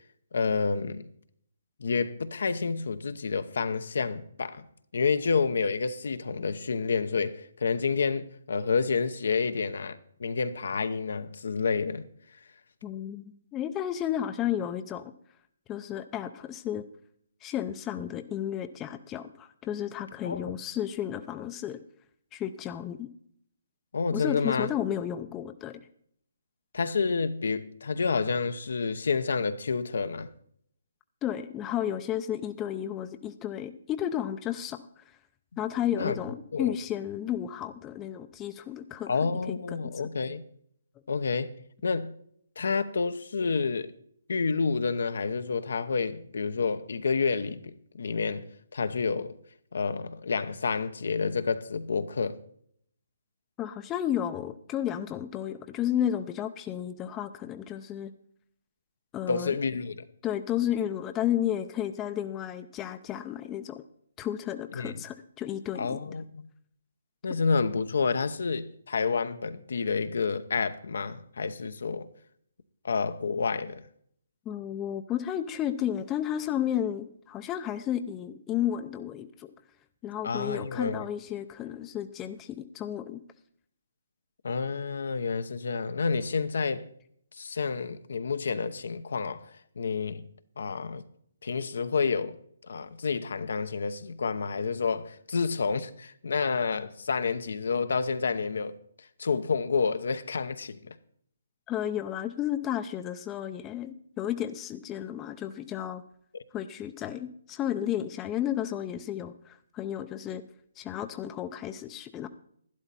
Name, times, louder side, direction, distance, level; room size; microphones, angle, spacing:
voice 1, 0.3-1.0 1.8-4.6 4.9-12.1 20.2-20.5 23.9-24.7 26.7-30.3 35.9-36.2 36.5-36.7 39.1-40.4 41.1-41.5 41.8-42.1 42.6-43.9 44.3-48.5 48.7-49.3 49.7-52.4 59.3-60.0 64.7-64.9 65.8-66.5 67.2-72.1 72.8-73.8 80.2-81.0 84.4-86.8 87.4-89.4 89.8-90.2 90.6-91.0 91.4-92.4 92.7-98.8 99.2-100.9, left 5 dB, 70° left, 0.8 m, -29 dB
voice 2, 12.8-15.1 15.7-16.8 17.4-21.8 22.3-23.1 24.1-25.8 31.2-35.0 35.6-40.1 53.6-58.1 59.1-59.6 60.2-63.8 64.2-66.0 74.5-79.5 80.0-83.2 101.7-106.0 106.5-110.4 110.8-112.3, left 10 dB, 20° left, 0.6 m, -32 dB
12.0 x 11.0 x 4.1 m
hypercardioid pair, 150°, 0 cm